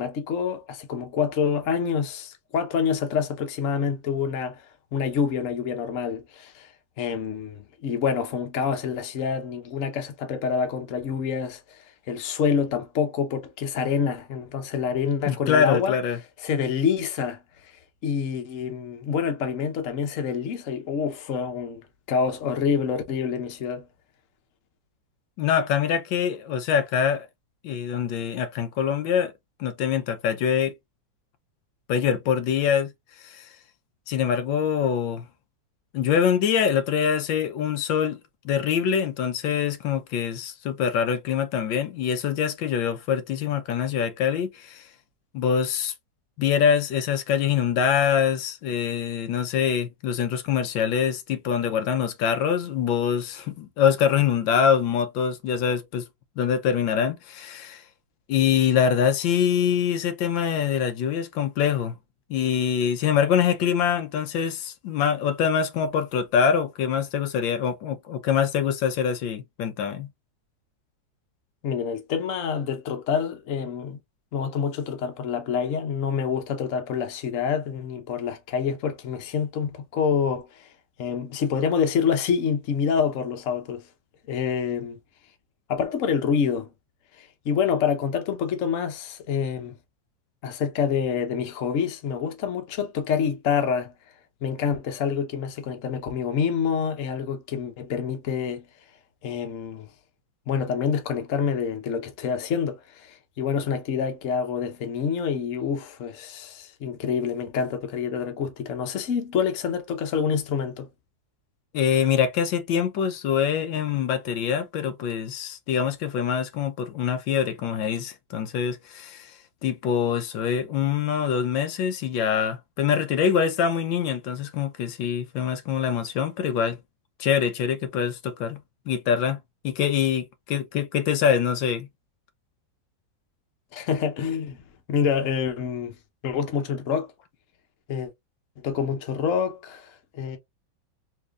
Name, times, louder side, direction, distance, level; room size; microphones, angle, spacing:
voice 1, 0.0-4.6 4.9-6.7 7.0-11.8 12.1-16.0 16.4-17.4 18.0-23.8 71.6-74.0 74.3-80.7 81.0-83.8 84.3-85.0 85.7-86.7 87.2-89.8 90.4-93.9 94.4-98.6 99.2-99.9 100.5-110.9 133.7-134.6 134.9-135.9 136.2-137.1 137.9-138.1 138.6-140.4, left 7 dB, 50° left, 1.1 m, -27 dB
voice 2, 15.3-16.2 25.4-27.3 27.6-29.3 29.6-30.7 31.9-32.9 33.2-33.5 34.1-35.2 35.9-38.2 38.4-44.9 45.3-45.9 46.4-56.0 56.4-57.8 58.3-61.9 62.3-70.1 111.7-119.3 119.6-126.8 127.2-128.6 128.9-129.4 129.6-131.9, left 8 dB, 90° left, 1.5 m, -24 dB
4.2 x 3.0 x 2.4 m
omnidirectional pair, 2.0 m